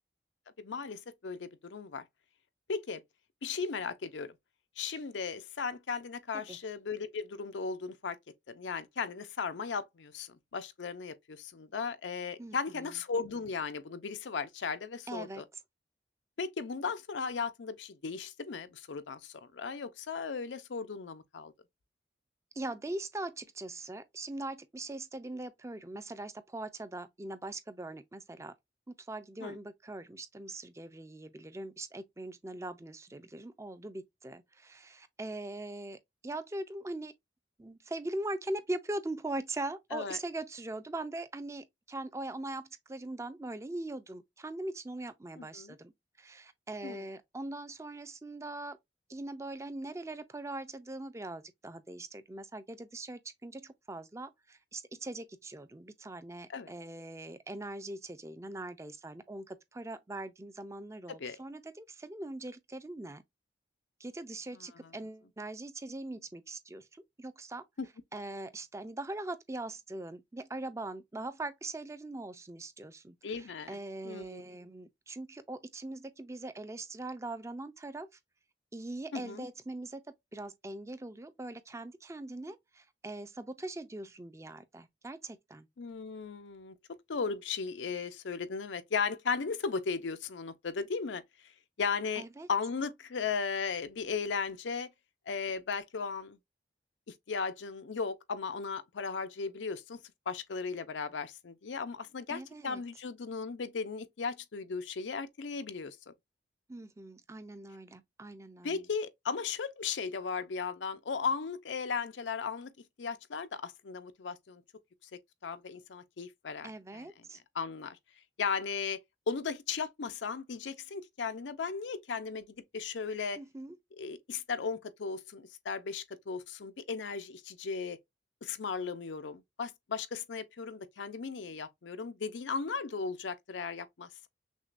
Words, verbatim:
Tabii, maalesef böyle bir durum var. Peki, bir şey merak ediyorum. Şimdi sen kendine Tabii. karşı böyle bir durumda olduğunu fark ettin. Yani kendine sarma yapmıyorsun, başkalarına yapıyorsun da. Eee, Hı kendi kendine hı. sordun yani bunu, birisi var içeride ve sordu. Evet. Peki, bundan sonra hayatında bir şey değişti mi bu sorudan sonra yoksa öyle sorduğunla mı kaldı? Ya, değişti açıkçası. Şimdi artık bir şey istediğimde yapıyorum. Mesela, işte, poğaçada yine başka bir örnek mesela, mutfağa Hıı. gidiyorum, bakıyorum, işte, mısır gevreği yiyebilirim, işte, ekmeğin üstüne labne sürebilirim, oldu bitti. Eee, ya, diyordum, hani, sevgilim varken hep yapıyordum poğaça, o Evet. işe götürüyordu. Ben de, hani, ken o ona yaptıklarımdan böyle yiyordum. Kendim için onu yapmaya Hı hı. başladım. Hıı. Eee, ondan sonrasında yine, böyle, hani, nerelere para harcadığımı birazcık daha değiştirdim. Mesela gece dışarı çıkınca çok fazla, işte, içecek içiyordum. Bir tane, Evet. eee, enerji içeceğine neredeyse, hani, on katı para verdiğim zamanlar oldu. Tabii. Sonra dedim ki "Senin önceliklerin ne? Gece dışarı çıkıp Hıı. enerji içeceği mi içmek istiyorsun yoksa, Hı hı. eee, işte, hani, daha rahat bir yastığın, bir araban, daha farklı şeylerin mi olsun istiyorsun?" Değil mi? Hıı. Emm, çünkü o içimizdeki bize eleştirel davranan taraf, iyiyi Hı elde hı. etmemize de biraz engel oluyor. Böyle kendi kendine, eee, sabotaj ediyorsun bir yerde, gerçekten. Hımm, çok doğru bir şey, eee, söyledin, evet. Yani, kendini sabote ediyorsun o noktada, değil mi? Yani, Evet. anlık, eee, bir eğlence, eee, belki o an ihtiyacın yok ama ona para harcayabiliyorsun sırf başkalarıyla berabersin diye ama aslında gerçekten Evet. vücudunun, bedeninin ihtiyaç duyduğu şeyi erteleyebiliyorsun. Hı hı. Aynen öyle, aynen öyle. Peki, ama şöyle bir şey de var bir yandan, o anlık eğlenceler, anlık ihtiyaçlar da aslında motivasyonu çok yüksek tutan ve insana keyif veren, eee, Evet. anlar. Yani, onu da hiç yapmasan diyeceksin ki kendine, "Ben niye kendime gidip de Hı şöyle, hı. eee, ister on katı olsun, ister beş katı olsun bir enerji içeceği ısmarlamıyorum? Bas başkasına yapıyorum da kendime niye yapmıyorum?" dediğin anlar da olacaktır eğer yapmazsan.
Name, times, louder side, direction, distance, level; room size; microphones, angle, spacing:
voice 1, 0.6-2.0 2.7-3.0 3.4-4.3 4.8-8.2 8.5-15.4 16.4-21.5 29.4-29.6 39.9-40.2 45.4-45.7 46.8-47.0 56.5-56.7 61.1-61.4 73.2-73.8 74.0-74.4 79.1-79.5 85.8-86.7 87.1-91.2 91.8-94.9 95.3-96.4 97.1-100.0 100.3-106.0 108.6-112.7 113.0-114.6 115.4-117.1 117.5-118.0 118.4-119.0 119.3-122.5 122.7-123.4 124.0-128.0 128.4-134.3, left 5 dB, 85° left, 0.5 m, -36 dB
voice 2, 12.4-13.0 15.1-15.4 22.6-28.5 28.9-37.1 37.6-45.9 46.2-48.8 49.1-63.2 64.0-67.6 68.1-78.1 78.7-80.0 80.3-85.7 92.2-92.5 102.3-102.8 106.7-108.9 116.6-117.4 123.4-123.8, right 2 dB, 15° right, 0.4 m, -41 dB
6.1 x 2.2 x 2.5 m
head